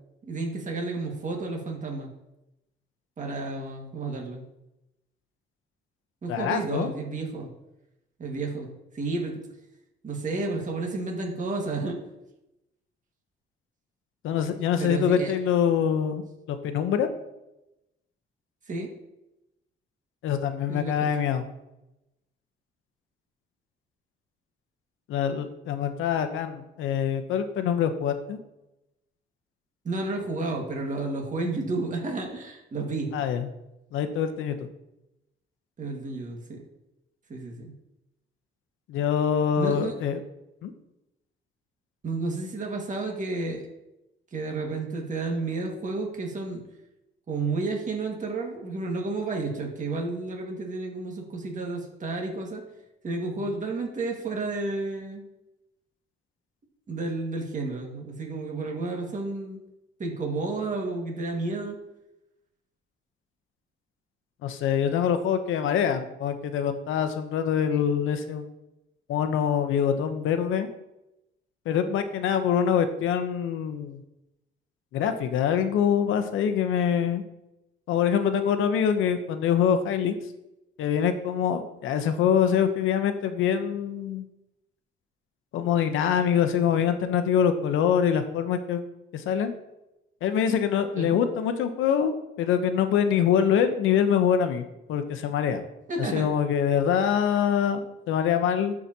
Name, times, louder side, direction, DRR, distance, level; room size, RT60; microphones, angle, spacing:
voice 1, 0.2-2.1 3.2-4.4 6.2-7.5 8.2-9.4 10.0-12.0 14.8-15.3 18.7-18.9 20.7-21.1 29.8-33.1 35.8-36.6 37.3-37.7 39.6-39.9 42.0-43.7 44.3-46.6 47.3-52.6 53.0-55.2 56.9-59.6 60.0-61.8 91.0-91.2 95.9-96.3, right 3 dB, 40° right, 0 dB, 1.8 m, -31 dB
voice 2, 6.3-6.9 14.2-16.2 16.5-17.1 20.2-21.4 25.1-28.4 33.1-33.5 33.9-34.6 38.9-40.2 40.6-40.7 53.4-53.5 64.4-68.5 69.1-70.7 71.7-74.0 74.9-77.2 77.9-80.1 80.8-84.2 85.5-88.8 89.1-89.5 90.2-95.6 96.1-98.7, left 8 dB, 85° left, 8 dB, 0.8 m, -24 dB
12.0 x 4.9 x 2.8 m, 0.92 s
cardioid pair, 90°, 20 cm